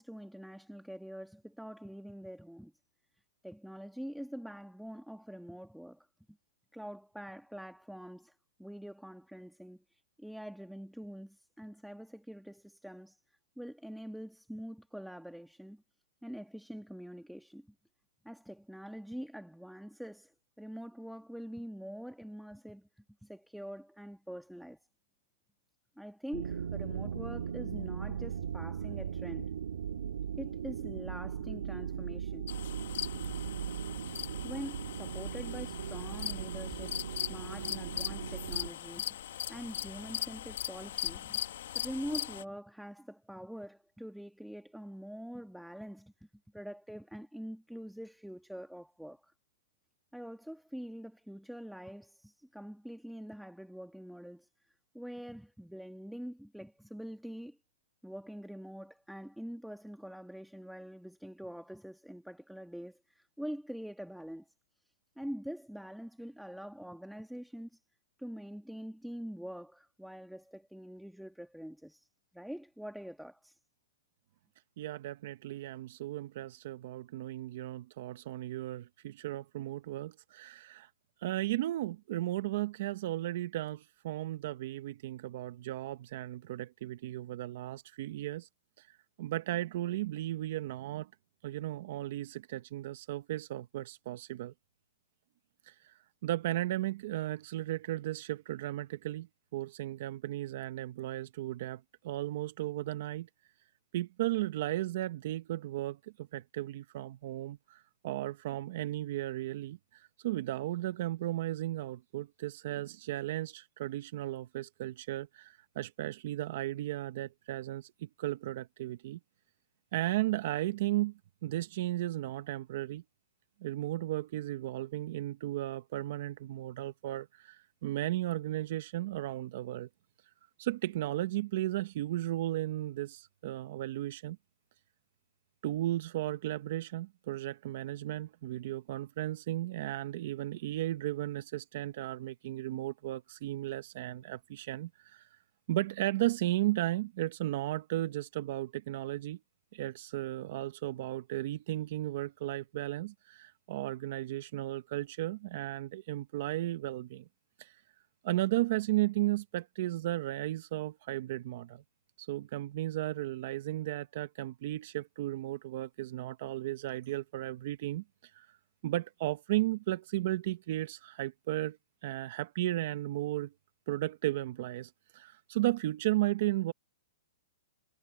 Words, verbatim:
to international careers without leaving their homes. Technology is the backbone of remote work. Cloud pa- platforms, video conferencing, A I driven tools, and cybersecurity systems will enable smooth collaboration and efficient communication. As technology advances, remote work will be more immersive, secured, and personalized. I think remote work is not just passing a trend, it is lasting transformation. When supported by strong leadership, smart and advanced technology, and human centered policies, remote work has the power to recreate a more balanced, productive, and inclusive future of work. I also feel the future lies completely in the hybrid working models where blending flexibility, working remote, and in person collaboration while visiting to offices in particular days will create a balance. And this balance will allow organizations to maintain teamwork while respecting individual preferences. Right? What are your thoughts? Yeah, definitely. I'm so impressed about knowing your thoughts on your future of remote works. Uh, you know, remote work has already transformed the way we think about jobs and productivity over the last few years. But I truly believe we are not, uh, you know, only scratching the surface of what's possible. The pandemic uh, accelerated this shift dramatically, forcing companies and employers to adapt almost over the night. People realized that they could work effectively from home or from anywhere really. So, without the compromising output, this has challenged traditional office culture, especially the idea that presents equal productivity. And I think this change is not temporary. Remote work is evolving into a permanent model for many organizations around the world. So, technology plays a huge role in this uh, evaluation. Tools for collaboration, project management, video conferencing, and even A I driven assistant are making remote work seamless and efficient. But at the same time, it's not uh, just about technology, it's uh, also about rethinking work life balance, organizational culture, and employee well being. Another fascinating aspect is the rise of hybrid model. So companies are realizing that a complete shift to remote work is not always ideal for every team, but offering flexibility creates hyper uh, happier and more productive employees. So the future might involve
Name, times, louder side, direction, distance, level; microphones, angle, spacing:
voice 1, 0.0-2.7 3.4-6.4 6.7-13.2 13.6-15.8 16.2-17.7 18.2-24.8 26.0-29.5 30.4-32.5 34.4-39.2 39.5-41.4 41.7-46.3 46.5-49.3 50.1-54.5 54.9-57.6 58.0-64.5 65.2-67.8 68.2-72.1 72.3-73.6, equal, ahead, 1.3 m, -45 dB
sound 1, 26.3-38.7, right 8 dB, 80° right, 2.4 m, -38 dB
sound 2, 32.5-42.4, left 11 dB, 60° left, 1.5 m, -39 dB
voice 2, 74.8-80.9 81.2-88.5 88.9-91.1 91.4-94.5 95.7-95.9 96.2-99.3 99.5-103.3 103.9-119.2 119.9-121.1 121.4-123.0 123.6-129.9 130.6-134.4 135.6-145.3 145.7-149.4 149.7-157.2 157.6-157.7 158.2-161.8 162.2-168.5 168.8-171.8 172.0-173.5 173.9-176.7, right 15 dB, 45° right, 0.9 m, -35 dB
hypercardioid pair, 165°, 0 cm